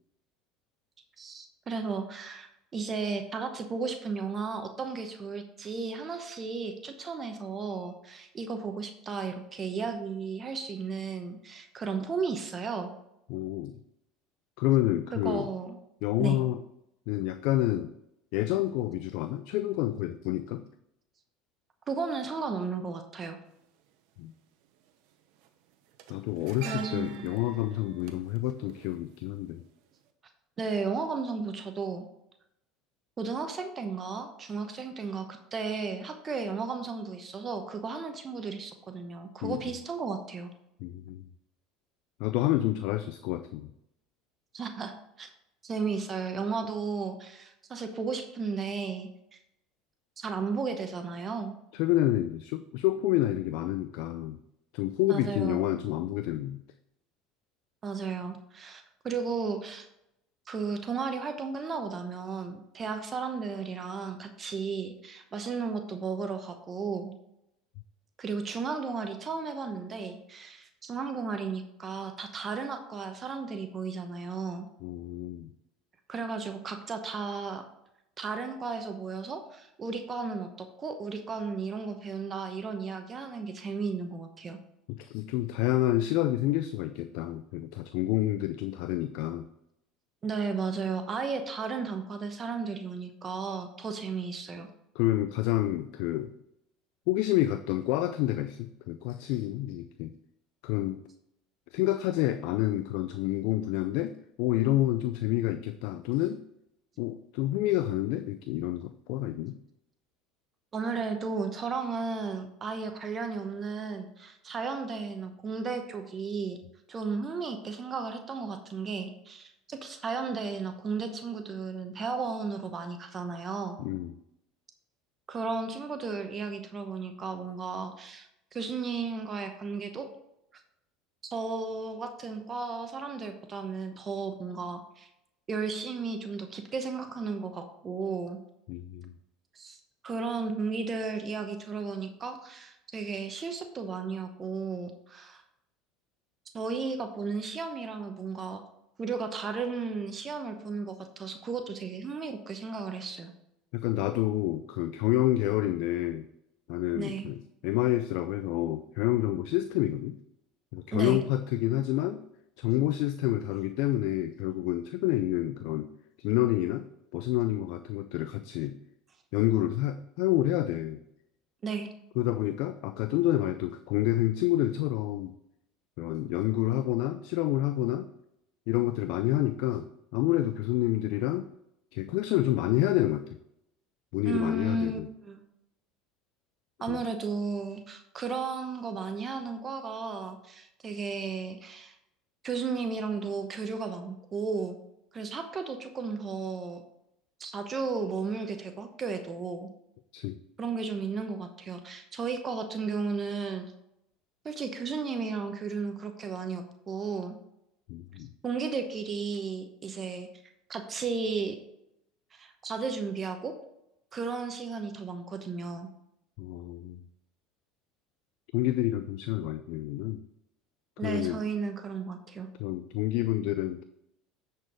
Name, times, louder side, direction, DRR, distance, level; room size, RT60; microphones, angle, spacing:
voice 1, 1.2-2.5 2.7-12.9 15.1-15.8 16.2-16.4 21.9-23.4 26.6-27.3 30.6-32.1 33.2-40.5 44.5-45.3 45.6-49.4 50.2-51.5 55.1-55.8 57.8-59.9 60.5-67.1 68.2-74.7 76.1-77.6 78.2-84.6 90.2-94.7 110.7-116.6 116.9-123.8 125.3-130.1 131.2-135.1 135.5-138.4 139.5-139.8 140.0-145.4 146.5-148.6 149.0-153.3 156.9-157.3 160.9-161.2 171.6-171.9 184.3-185.4 186.8-191.9 192.4-194.8 195.1-196.8 197.4-199.7 200.6-203.7 204.4-207.4 208.4-210.3 210.7-211.6 212.3-213.5 214.1-215.9 221.0-222.5, right 4 dB, 35° right, 6 dB, 0.9 m, -34 dB
voice 2, 13.3-13.7 14.6-15.5 16.0-16.6 17.1-17.9 18.3-20.6 24.2-24.3 26.1-29.6 39.4-39.6 40.8-41.2 42.2-43.7 51.7-54.4 54.7-56.6 74.8-75.5 84.9-89.4 95.0-96.3 97.1-100.1 100.6-101.0 101.7-106.4 107.0-109.6 123.8-124.1 138.7-139.1 153.7-156.3 156.7-160.2 160.7-162.2 162.6-165.9 166.2-166.8 167.1-168.8 169.3-171.0 172.2-175.3 176.0-178.1 178.7-179.9 180.1-181.5 181.9-183.3 184.1-185.1 186.9-187.0 200.1-200.4 207.9-208.3 216.4-217.0 218.5-220.2 221.0-221.4 222.6-223.8, left 15 dB, 70° left, 11 dB, 0.4 m, -28 dB
sound 1, 23.5-23.6 24.8-25.1 25.3-29.6 29.9-30.1, right 10 dB, 70° right, 0.8 m, -46 dB
9.8 x 4.5 x 4.8 m, 0.83 s
hypercardioid pair, 85°, 0 cm